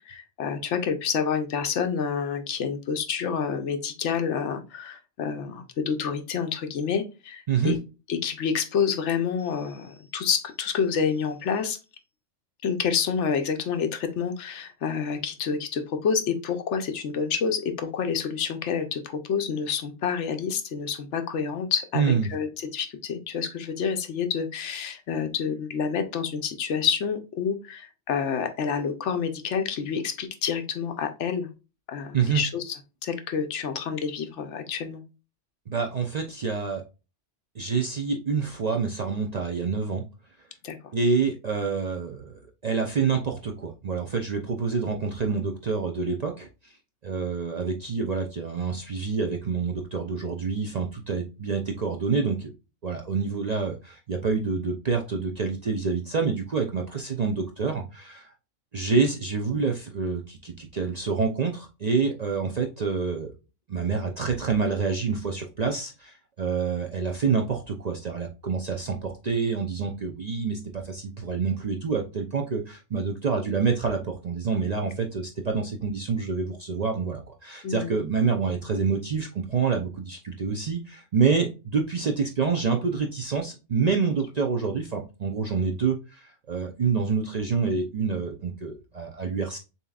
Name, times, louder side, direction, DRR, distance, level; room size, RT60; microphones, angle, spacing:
voice 1, 0.1-7.8 8.1-11.8 12.6-31.5 31.9-32.7 33.0-35.0 40.6-40.8 77.6-77.9, left 6 dB, 75° left, 7 dB, 1.0 m, -28 dB
voice 2, 21.9-22.3 32.1-32.4 35.7-36.8 37.6-40.0 40.9-42.3 42.6-46.5 47.0-52.5 52.8-58.3 58.7-63.3 63.7-89.6, right 5 dB, 45° right, 3 dB, 0.5 m, -27 dB
6.8 x 2.9 x 2.3 m, 0.29 s
omnidirectional pair, 1.3 m